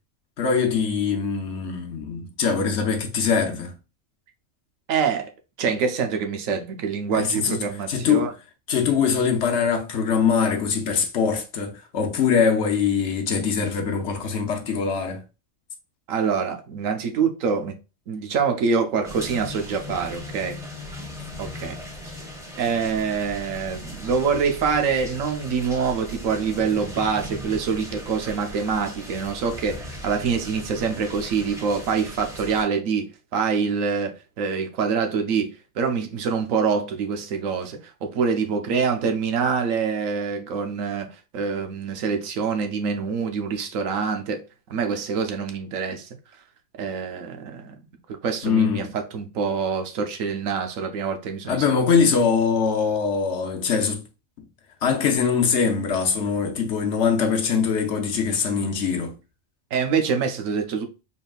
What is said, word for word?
Però io ti... mm, cioè vorrei sapere che ti serve. Eh, cioè in che senso che mi serve? Che Nel linguaggi di senso, se tu, programmazione? cioè, tu vuoi solo imparare a programmare così per sport, oppure vuoi, cioè, ti serve per un qualcosa in particolare? Allora, innanzitutto me- diciamo che io qualcosina so già fare, ok? Ok. Eh, lo vorrei fare non di nuovo tipo a livello base, quelle solite cose matematiche, no? So che alla fine si inizia sempre così, tipo fai il fattoriale di, fai il, eh, il quadrato di, però mi, mi sono un po' rotto di queste cose. Oppure tipo crea un terminale con ehm, selezione di menu di un ristorante. A me queste cose non mi interessano. Eh, que- questo mi, mi ha Mm. fatto un po' storcere il naso la prima volta che mi sono Vabbè, ma quelli iscritto. sono, cioè, so- anche se non sembra, sono tipo il novanta per cento dei codici che stanno in giro. E invece a me è stato detto tu.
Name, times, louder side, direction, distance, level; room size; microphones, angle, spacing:
voice 1, 0.4-3.7 7.1-7.6 7.9-8.3 8.7-15.2 48.4-48.9 51.5-54.0 54.8-59.1, left 6 dB, 65° left, 1.0 m, -22 dB
voice 2, 4.9-5.3 5.6-8.3 16.1-17.7 18.1-20.6 21.4-21.8 22.1-22.2 22.6-41.1 41.3-44.4 44.7-46.1 46.8-47.7 48.1-51.6 59.7-60.9, right 6 dB, 85° right, 1.1 m, -25 dB
sound 1, 19.0-32.6, left 1 dB, 5° right, 1.1 m, -38 dB
4.0 x 3.5 x 2.3 m
omnidirectional pair, 1.3 m